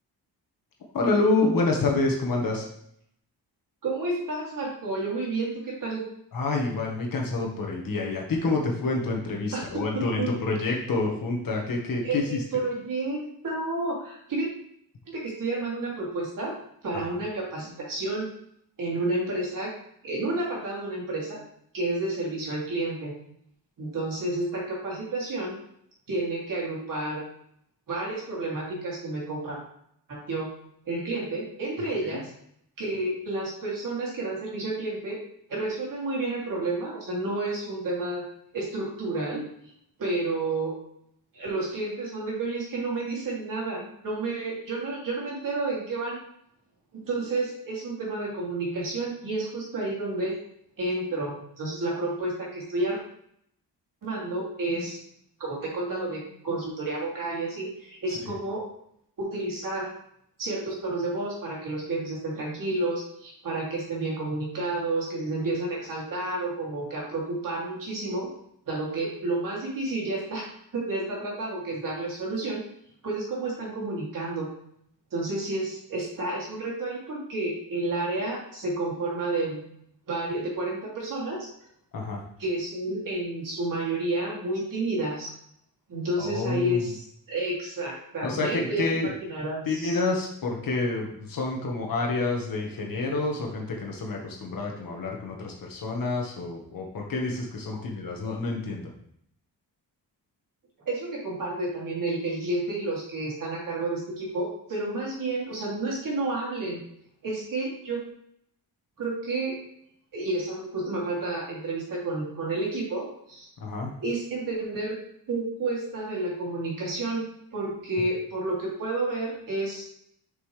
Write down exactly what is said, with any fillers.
Hola Lu, buenas tardes, ¿cómo andas? ¿Cómo estás, Marco? Yo muy bien, ¿tú qué tal? Ay, igual, muy cansado por el día. ¿Y a ti cómo te fue en tu entrevista o en tu, en tu proyecto, junta? ¿Qué, qué, qué En mi hiciste? proyecto, fíjate que estoy armando una propuesta para Ajá, una capacitación en una empresa, en un apartado de una empresa que es de servicio al cliente. Entonces, esta capacitación tiene que agrupar varias problemáticas que me compartió el cliente, entre ok. ellas que las personas que dan servicio al cliente resuelven muy bien el problema, o sea, no es un tema estructural, pero los clientes son de que, oye, es que no me dicen nada, no me, yo no, yo no me entero en qué van. Entonces, es un tema de comunicación y es justo ahí donde entro. Entonces, la propuesta que estoy armando es, como te he contado, de consultoría vocal y así, es Sí, cómo utilizar ciertos tonos de voz para que los clientes estén tranquilos, para que estén bien comunicados, que si se empiezan a exaltar o como que a preocupar muchísimo, dado que lo más difícil ya está, ya está tratado, que es darles solución, pues es cómo están comunicando. Entonces sí es, está, es un reto ahí porque el área se conforma de, varias, de cuarenta personas ajá. que son en su mayoría muy tímidas. Entonces ahí Oh. es O sea, que, exactamente, ya te que imaginarás. tímidas porque son como áreas de ingenieros o gente que no está muy acostumbrada como a hablar con otras personas o, o ¿por qué dices que son tímidas? No, no entiendo. Es lo que comparte también el, el cliente y los que están a cargo de este equipo, pero más bien, o sea, no es que no hablen, es que yo creo que, y eso justo me falta entrevista con, con el equipo, Ajá, es entender qué cuesta de la comunicación, porque por lo que puedo ver es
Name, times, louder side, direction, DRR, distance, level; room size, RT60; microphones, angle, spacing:
voice 1, 0.9-2.7 6.3-12.4 17.1-17.2 32.0-32.2 58.2-58.3 81.9-82.2 86.2-86.9 88.2-89.1 89.7-98.9 113.6-113.9, left 3 dB, 55° left, -1 dB, 1.4 m, -28 dB
voice 2, 3.8-6.0 9.5-9.8 10.2-10.5 12.0-14.5 15.1-16.5 16.8-18.2 18.8-19.7 20.0-21.4 21.7-23.1 23.8-25.5 26.1-27.2 27.9-29.6 30.1-30.5 30.9-32.3 32.8-35.2 35.5-38.3 38.5-39.4 40.0-40.7 41.3-46.2 47.1-50.3 50.8-53.0 54.0-55.0 55.4-58.6 59.2-59.9 60.4-68.3 68.7-72.6 73.0-74.5 75.1-79.6 80.1-81.5 82.4-85.3 85.9-90.0 100.9-106.8 107.2-108.0 109.0-109.6 110.1-113.5 114.0-115.0 115.3-117.2 117.5-119.9, right 2 dB, 50° right, -4 dB, 2.8 m, -30 dB
7.0 x 5.4 x 3.3 m, 0.70 s
wide cardioid pair, 150°, 41 cm